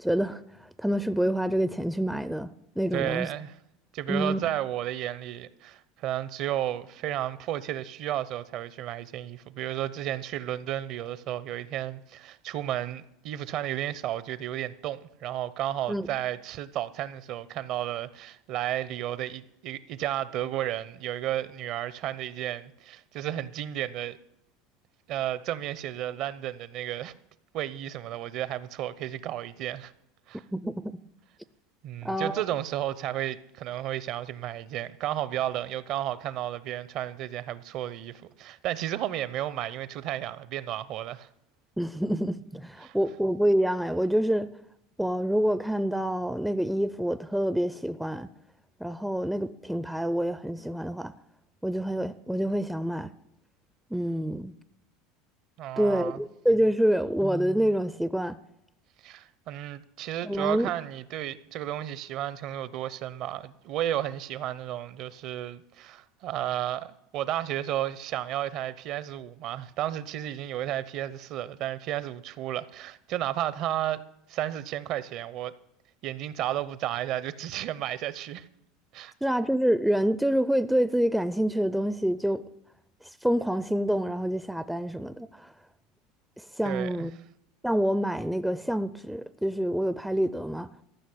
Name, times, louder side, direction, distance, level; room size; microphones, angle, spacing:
voice 1, 0.0-2.5 2.8-3.3 4.1-4.4 15.9-16.1 30.5-31.0 32.0-32.4 41.8-44.5 45.0-48.3 48.8-51.1 51.6-53.1 53.9-54.5 55.8-58.4 60.2-60.7 79.2-82.4 83.2-85.5 86.4-87.1 87.6-90.7, equal, ahead, 0.4 m, -27 dB
voice 2, 2.9-3.5 3.9-24.2 25.1-27.1 27.5-29.9 30.3-30.4 31.8-41.3 42.8-43.0 55.6-56.2 59.0-74.0 74.3-75.5 76.0-78.5 78.9-79.1 86.6-87.1, right 12 dB, 55° right, 0.7 m, -33 dB
14.5 x 6.0 x 8.5 m
supercardioid pair, 110°, 0 cm